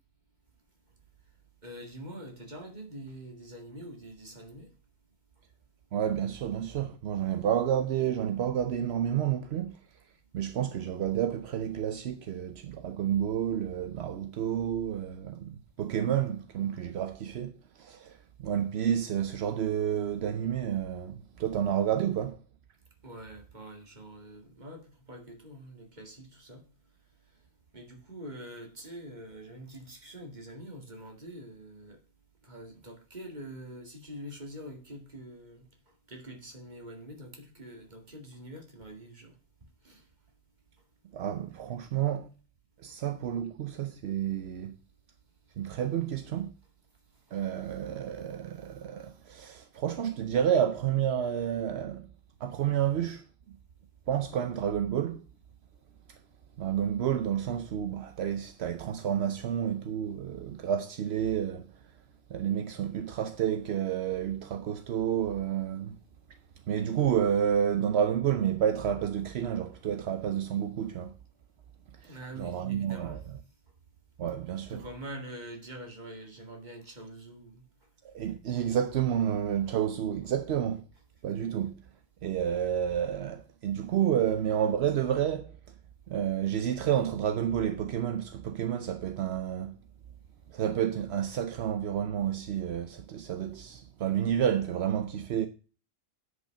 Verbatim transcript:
Euh, dis-moi, euh, t'as déjà regardé des, des animés ou des dessins animés? Ouais, bien sûr, bien sûr. Bon, j'en ai pas regardé, j'en ai pas regardé énormément non plus, mais je pense que j'ai regardé à peu près les classiques, euh, type Dragon Ball, euh, Naruto, euh, Pokémon, Pokémon que j'ai grave kiffé, One Piece, euh, ce genre de d'animé. euh. Toi, t'en as regardé ou pas? Ouais, pareil, genre, euh, ouais, à peu près pareil que toi, hein, les classiques, tout ça. Mais du coup, euh, tu sais, euh, j'avais une petite discussion avec des amis, on se demandait, euh, enfin, dans quel, euh, si tu devais choisir quelques, quelques dessins animés ou animés, dans, quelques, dans quels univers t'aimerais vivre, genre? Ah, franchement, ça pour le coup, ça c'est c'est une très bonne question. Euh, Franchement, je te dirais à première, euh, à première vue, je pense quand même Dragon Ball. Dragon Ball dans le sens où bah, t'as les, t'as les transformations et tout, euh, grave stylé. euh, les mecs sont ultra steak, euh, ultra costauds. euh. Mais du coup, euh, dans Dragon Ball, mais pas être à la place de Krillin, genre plutôt être à la place de Sangoku, tu vois. Ah Genre oui, vraiment, évidemment. euh, ouais, bien Je te sûr. vois mal euh, dire j'aurais- j'aimerais bien être Chaozu. Et- Exactement, euh, Chaozu, exactement. Pas du tout. Et, euh, et du coup, euh, mais en vrai de vrai, euh, j'hésiterais entre Dragon Ball et Pokémon, parce que Pokémon, ça peut être un, ça peut être un sacré environnement aussi. euh, ça te- ça doit être- enfin, l'univers, il me fait vraiment kiffer.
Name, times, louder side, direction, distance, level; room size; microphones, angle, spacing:
voice 1, 1.6-4.7 23.0-26.6 27.7-32.0 32.4-35.7 36.1-39.3 39.8-40.1 72.1-73.2 74.7-77.6, right 1 dB, 45° right, 2.3 m, -45 dB
voice 2, 5.9-9.8 10.3-22.4 41.1-42.3 42.8-44.7 45.6-46.5 47.3-52.1 52.4-53.3 54.1-55.2 56.1-56.2 56.6-61.7 62.3-66.0 66.7-71.1 72.0-73.2 74.2-74.8 78.0-80.8 81.2-81.7 82.2-85.5 86.1-89.8 90.5-95.5, right 9 dB, 75° right, 0.9 m, -30 dB
9.5 x 5.4 x 5.7 m
omnidirectional pair, 1.1 m